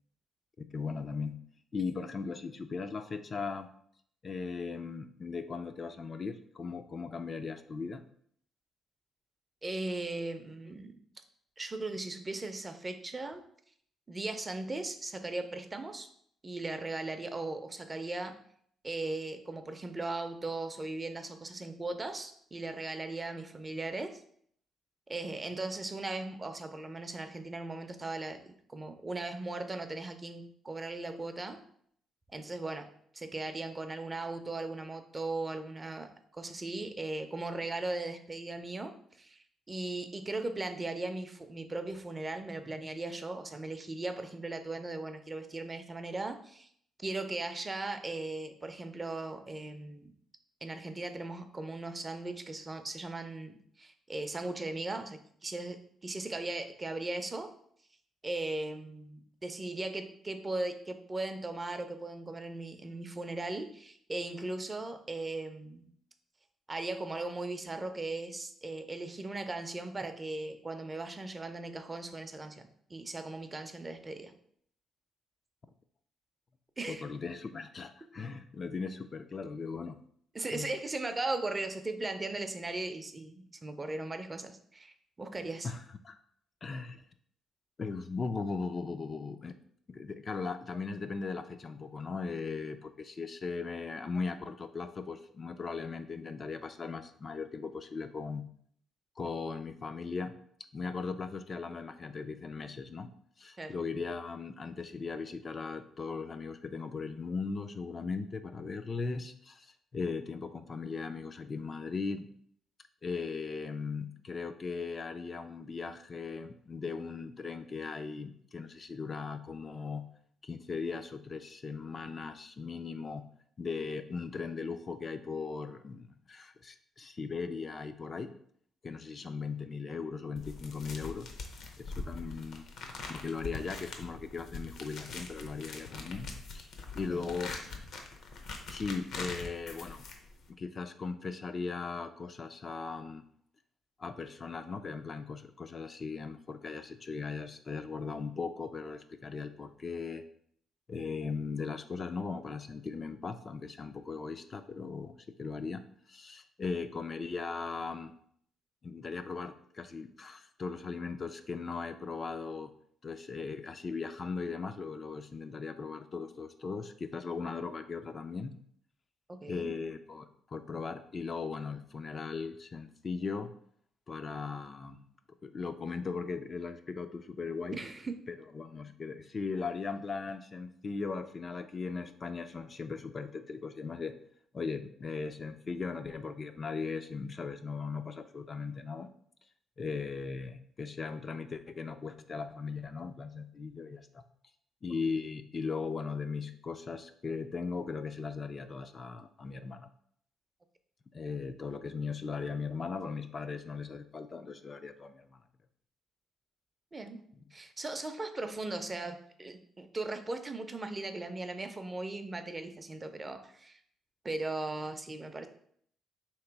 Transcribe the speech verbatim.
Qué, qué buena también. Y por ejemplo, si supieras la fecha eh, de cuándo te vas a morir, ¿cómo, cómo cambiarías tu vida? Eh, yo creo que si supiese esa fecha, días antes sacaría préstamos y le regalaría o, o sacaría eh, como por ejemplo autos o viviendas o cosas en cuotas y le regalaría a mis familiares. Eh, entonces una vez, o sea, por lo menos en Argentina en un momento estaba la- como una vez muerto no tenés a quién cobrarle la cuota. Entonces, bueno, se quedarían con algún auto, alguna moto, alguna cosa así, eh, como regalo de despedida mío. Y, y creo que plantearía mi, fu- mi propio funeral, me lo planearía yo, o sea, me elegiría, por ejemplo, el atuendo de, bueno, quiero vestirme de esta manera, quiero que haya, eh, por ejemplo, eh, en Argentina tenemos como unos sándwiches que son, se llaman eh, sándwich de miga, o sea, quisiese, quisiese que, había, que habría eso. eh, Decidiría qué, qué, puede- qué pueden tomar o qué pueden comer en mi, en mi funeral, e incluso... eh, haría como algo muy bizarro que es eh, elegir una canción para que cuando me vayan llevando en el cajón suene esa canción y sea como mi canción de despedida. Pues, pues lo tienes súper claro. Lo tienes súper claro, qué bueno. Se- se- Es que se me acaba de ocurrir, o sea, estoy planteando el escenario y, y se me ocurrieron varias cosas. ¿Vos qué harías? Eh, bu- bu- bu- bu- bu- bu- bu- bu- eh, Claro, la- también es, depende de la fecha un poco, ¿no? Eh, porque si es eh, muy a corto plazo, pues muy probablemente intentaría pasar el más, mayor tiempo posible con, con mi familia. Muy a corto plazo estoy hablando, imagínate, que dicen meses, ¿no? Luego Claro. iría, mm, antes iría a visitar a todos los amigos que tengo por el mundo, seguramente, para verles. Eh, tiempo con familia y amigos aquí en Madrid. Eh, Creo que haría un viaje de un tren que hay, que no sé si dura como quince días o tres semanas mínimo, de un tren de lujo que hay por mm, Siberia y por ahí, que no sé si son veinte mil euros o veinticinco mil euros. Eso también sí que lo haría ya, que es como lo que quiero hacer en mi jubilación, pero lo haría ya también. Y luego sí, eh, bueno, quizás confesaría cosas a, a personas, ¿no? Que en plan cos- cosas así, a lo mejor que hayas hecho y hayas, te hayas guardado un poco, pero le explicaría el porqué eh, de las cosas, ¿no? Como para sentirme en paz, aunque sea un poco egoísta, pero sí que lo haría. Eh, comería, intentaría probar casi uf, todos los alimentos que no he probado. Entonces, eh, así viajando y demás, lo- los intentaría probar todos, todos, todos. Quizás alguna droga que otra también Ok. eh, por, por probar. Y luego, bueno, el funeral sencillo para... Lo comento porque lo has explicado tú súper guay, pero vamos, que sí, lo haría en plan sencillo. Al final aquí en España son siempre súper tétricos y demás. De, oye, eh, sencillo, no tiene por qué ir nadie, sin- ¿sabes? No, no pasa absolutamente nada. Eh, que sea un trámite que no cueste a la familia, ¿no? En plan sencillo y ya está. Y, y luego, bueno, de mis cosas que tengo, creo que se las daría todas a, a mi hermana. Ok. Eh, todo lo que es mío se lo daría a mi hermana, porque a mis padres no les hace falta, entonces se lo daría todo a mi hermana, creo. Bien. So- sos más profundo, o sea, eh, tu respuesta es mucho más linda que la mía. La mía fue muy materialista, siento, pero, pero sí, me parece.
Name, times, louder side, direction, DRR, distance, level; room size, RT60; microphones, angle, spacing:
voice 1, 0.6-1.4 1.7-3.7 4.2-8.0 76.9-80.0 80.5-80.7 85.6-86.2 86.6-87.0 87.8-89.6 89.9-98.5 99.2-100.3 100.7-103.1 103.4-112.3 113.0-120.1 120.4-123.3 123.6-128.3 128.8-131.3 131.9-132.6 133.1-136.3 136.5-136.7 136.9-137.6 138.7-140.0 140.5-143.2 144.0-150.2 150.9-155.8 156.1-158.1 158.8-162.7 163.0-168.6 169.5-173.5 174.1-175.0 175.4-177.8 178.5-184.1 184.5-189.1 189.8-194.2 194.8-199.9 201.1-205.4, left 4 dB, 40° left, 8 dB, 0.3 m, -38 dB
voice 2, 9.6-11.0 11.6-13.4 14.1-16.1 16.4-18.4 18.8-24.2 25.1-31.6 32.3-32.9 33.1-39.4 39.7-46.7 47.0-50.1 50.6-57.5 58.2-65.9 66.7-74.3 76.8-77.0 80.3-85.7 103.6-103.7 137.1-137.3 169.3-169.7 177.7-178.2 206.9-207.2 207.5-213.8 214.2-215.5, right 2 dB, 25° right, 7 dB, 0.5 m, -38 dB
sound 1, 130.4-140.5, left 3 dB, 70° left, 0.7 m, -43 dB
3.2 x 2.9 x 4.6 m, 0.64 s
cardioid pair, 90°, 0 cm